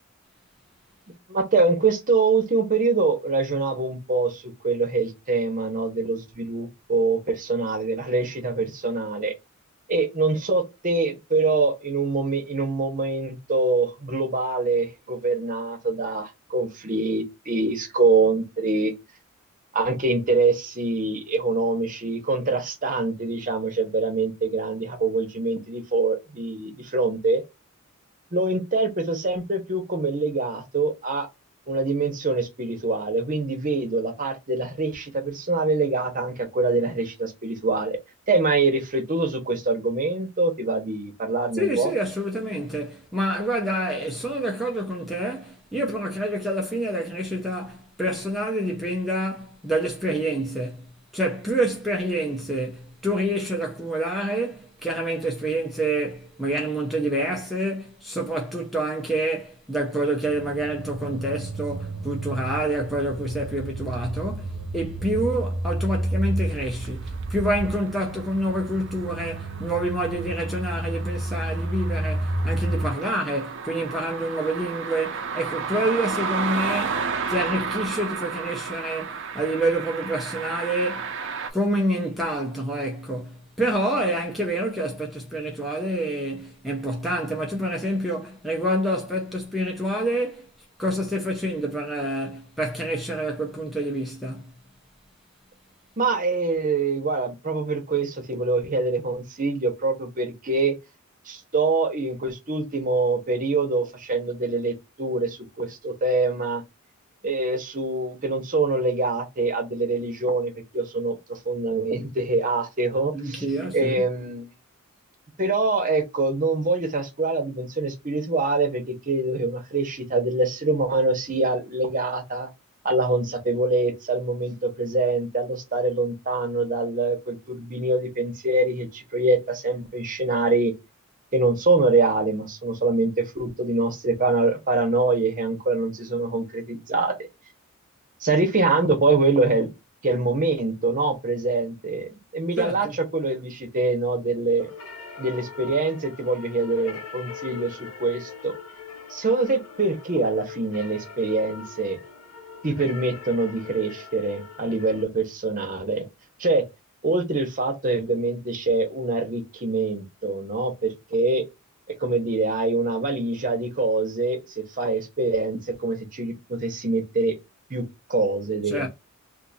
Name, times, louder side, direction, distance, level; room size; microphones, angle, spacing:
voice 1, 1.1-9.3 9.9-18.9 19.7-27.4 28.3-31.3 31.7-38.0 38.3-41.9 96.0-100.7 101.3-106.6 107.2-114.5 115.4-122.5 122.8-130.7 131.3-137.1 138.2-139.7 140.0-144.7 145.2-148.5 149.1-152.0 152.6-156.0 156.4-156.6 157.0-161.4 162.0-167.3 167.7-167.8 168.1-168.9, right 3 dB, 40° right, 0.9 m, -24 dB
voice 2, 41.5-50.9 51.1-81.2 81.5-90.5 90.8-94.5 113.1-114.0 142.6-142.9 168.7-168.9, right 1 dB, ahead, 0.6 m, -27 dB
sound 1, 60.2-72.9, right 1 dB, 85° right, 0.9 m, -30 dB
sound 2, 66.8-81.5, right 5 dB, 60° right, 0.6 m, -33 dB
sound 3, 144.6-155.0, left 6 dB, 70° left, 1.2 m, -41 dB
2.6 x 2.5 x 4.0 m
head